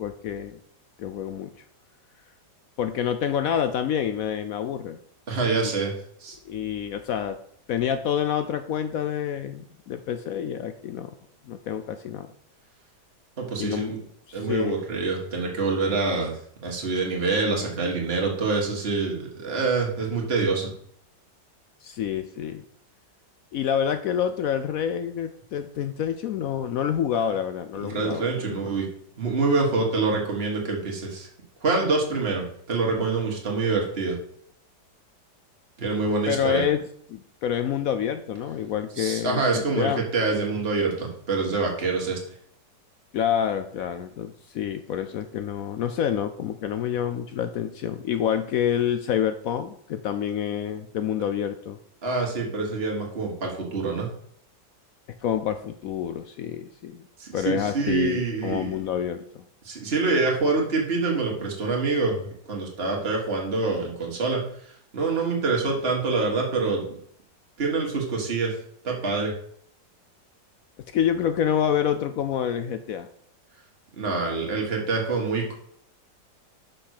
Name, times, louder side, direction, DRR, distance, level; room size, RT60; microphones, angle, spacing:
voice 1, 0.0-0.6 1.0-1.5 2.8-5.0 5.5-5.7 6.5-7.4 7.7-11.1 11.5-12.3 13.6-13.9 14.3-14.8 21.8-22.6 23.5-28.7 36.3-36.8 37.1-40.0 43.1-51.8 55.2-57.1 57.3-59.4 70.9-73.1, left 9 dB, 70° left, 9 dB, 0.8 m, -27 dB
voice 2, 5.3-6.0 6.2-6.4 13.4-14.0 14.3-20.7 27.8-28.9 29.2-31.3 31.6-34.2 35.8-36.6 39.0-42.2 52.0-54.1 57.2-58.7 59.6-64.4 64.9-66.8 67.6-68.6 68.8-69.3 74.0-75.5, right 3 dB, 35° right, -1 dB, 1.9 m, -26 dB
5.8 x 5.2 x 6.5 m, 0.63 s
omnidirectional pair, 1.9 m